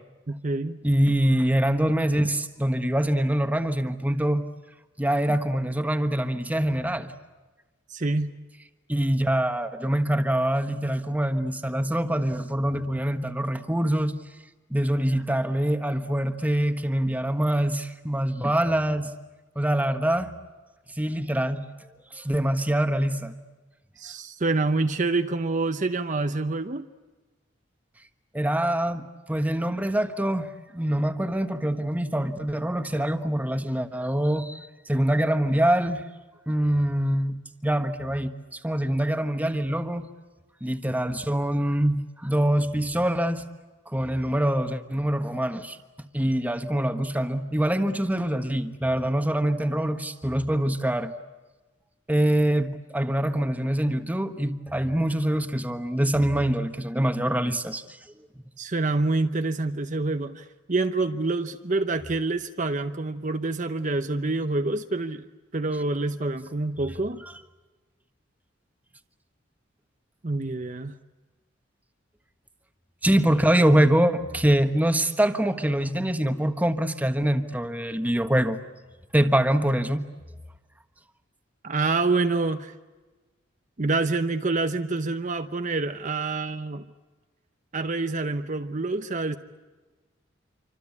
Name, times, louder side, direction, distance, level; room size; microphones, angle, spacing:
voice 1, 0.3-0.8 7.9-8.3 24.0-26.8 58.6-65.3 65.5-67.2 70.2-70.9 81.6-82.7 83.8-86.9 87.7-89.4, right 3 dB, 40° right, 0.8 m, -27 dB
voice 2, 0.8-4.5 5.0-7.1 8.9-14.1 14.7-19.1 19.5-20.3 21.0-21.6 22.1-23.3 28.3-29.0 29.3-36.0 36.5-37.4 37.6-40.1 40.6-43.4 43.9-45.8 46.1-51.1 52.1-57.8 73.0-78.6 79.1-80.0, right 1 dB, 10° right, 1.3 m, -24 dB
28.0 x 25.5 x 8.5 m
head